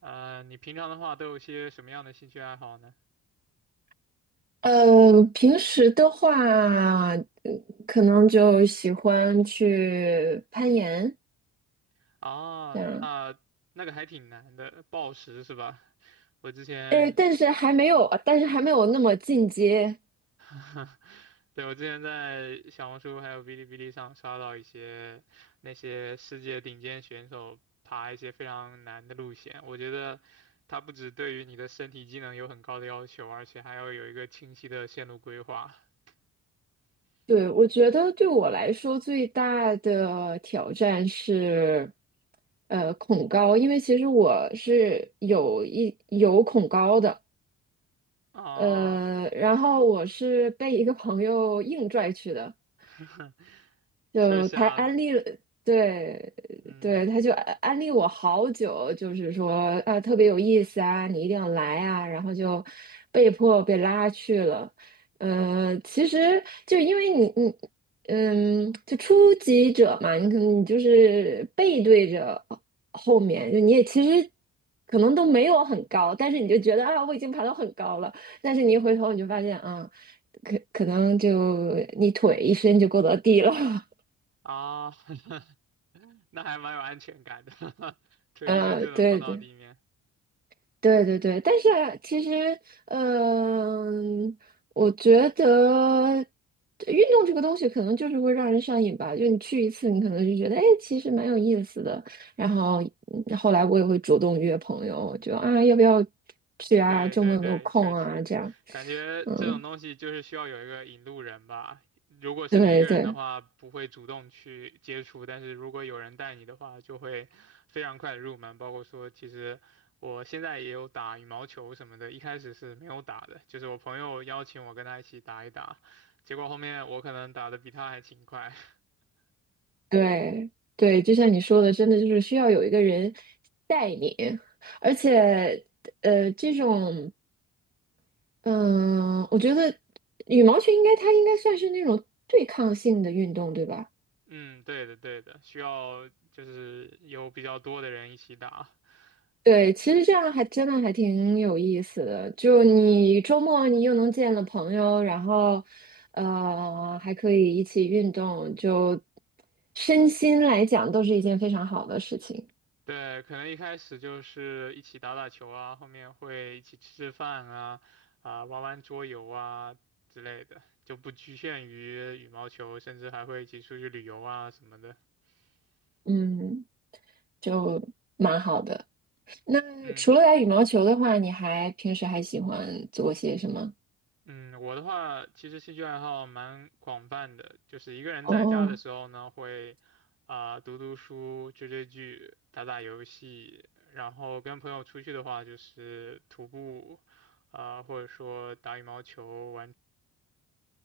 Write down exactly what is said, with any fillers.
啊，你平常的话都有些什么样的兴趣爱好呢？呃，平时的话，嗯可能就喜欢去攀岩，这啊，样。那那个还挺难的，暴食是吧？我之哎，前，但是还没有，但是还没有那么进阶。对，我之前在小红书还有哔哩哔哩上刷到一些那些世界顶尖选手爬一些非常难的路线，我觉得它不只对于你的身体机能有很高的要求，而且还要有一个清晰的线路规划。对，我觉得对我来说最大的挑战是，呃，恐高，因为其实我是有一有恐高的。啊，呃，然后我是被一个朋友硬拽去的。就他就像，安利了，对对，嗯。他就安安利我好久，就是说啊特别有意思啊，你一定要来啊，然后就被迫被拉去了。呃，其实就因为你你嗯，就初级者嘛，你可能你就是背对着后面，就你也其实可能都没有很高，但是你就觉得啊我已经爬到很高了，但是你一回头你就发现啊。可可能就你腿一伸就够到地了。啊，那还蛮有安全感的，腿一伸呃，就能碰对对到地面。对对对，但是其实，嗯、我觉得运动这个东西可能就是会让人上瘾吧。就你去一次，你可能就觉得，哎，其实蛮有意思的。然后嗯后来我也会主动约朋友，就啊，要不要去啊？对周末有没有对对，空啊？确实，这样，感觉这种嗯，东西就是需要有一个引路人吧。如果是你一个人的对对。话，不会主动去接触，但是如果有人带你的话，就会非常快的入门。包括说，其实我现在也有打羽毛球什么的，一开始是没有打的，就是我朋友邀请我跟他一起打一打，结果后面我可能打的比他还勤快。对对，就像你说的，真的就是需要有一个人带你，而且呃，这种嗯、我觉得羽毛球应该它应该算是那种对抗性的运动，对吧？嗯，对的对的，需要就是有比较多的人一起打。对，其实这样还真的还挺有意思的。就你周末你又能见了朋友，然后呃还可以一起运动，就身心来讲都是一件非常好的事情。对，可能一开始就是一起打打球啊，后面会一起吃吃饭啊，啊、玩玩桌游啊之类的，就不局限于羽毛球，甚至还会一起出去旅游啊什么的。嗯，就蛮好的。那除嗯了打羽毛球的话，你还平时还喜欢做些什么？嗯，我的话其实兴趣爱好蛮广泛的，就是一个人在家的哦，时候呢，会啊、读读书、追追剧、打打游戏，然后跟朋友出去的话就是徒步，啊、或者说打羽毛球、玩。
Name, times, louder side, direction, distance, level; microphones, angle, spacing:
voice 1, 0.0-2.9 12.2-13.4 13.8-17.1 20.4-27.6 27.8-35.8 48.3-49.0 52.9-53.7 54.3-54.9 56.6-57.2 84.4-85.5 85.9-88.0 88.4-89.8 106.9-111.8 112.1-128.7 144.3-149.2 162.9-169.8 170.1-175.0 179.8-180.0 184.3-190.0 190.3-199.7, right 7 dB, 55° right, 3.9 m, -39 dB
voice 2, 4.6-7.6 7.9-11.1 12.7-13.0 16.9-20.0 37.3-41.9 42.7-47.2 48.6-52.5 54.1-55.4 55.7-56.2 56.8-67.5 68.1-72.4 72.9-74.3 74.9-80.1 80.4-83.8 88.5-89.4 90.8-94.3 94.8-96.2 96.8-106.1 106.6-108.5 108.8-108.9 109.3-109.6 112.5-113.1 129.9-130.5 130.8-133.3 133.7-135.6 136.0-137.1 138.4-139.8 140.3-142.0 142.3-143.9 149.4-159.0 159.7-162.4 176.1-176.6 177.4-177.8 178.2-178.8 179.3-183.7 188.3-188.7, right 5 dB, 30° right, 1.6 m, -22 dB
cardioid pair, 90°, 30 cm